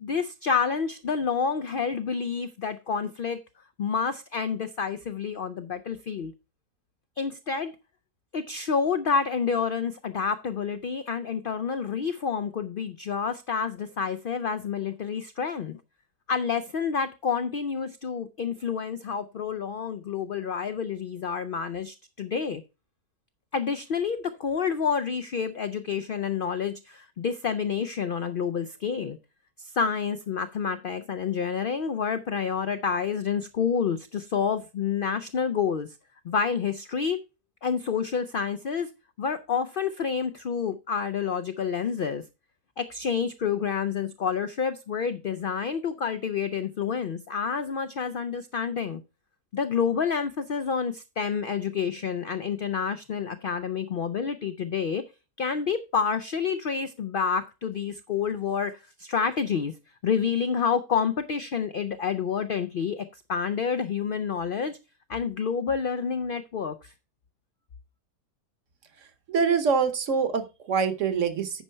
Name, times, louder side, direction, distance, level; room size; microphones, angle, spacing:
voice 1, 0.0-3.4 3.8-6.3 7.2-7.7 8.3-15.8 16.3-22.6 23.5-29.2 29.6-36.0 36.2-37.2 37.6-38.9 39.2-42.2 42.8-49.0 49.5-55.0 55.4-59.7 60.0-64.8 65.1-66.9, left 6 dB, 85° left, 0.4 m, -28 dB
voice 2, 69.3-71.6, right 6 dB, 60° right, 1.3 m, -25 dB
9.2 x 5.4 x 4.4 m
omnidirectional pair, 1.6 m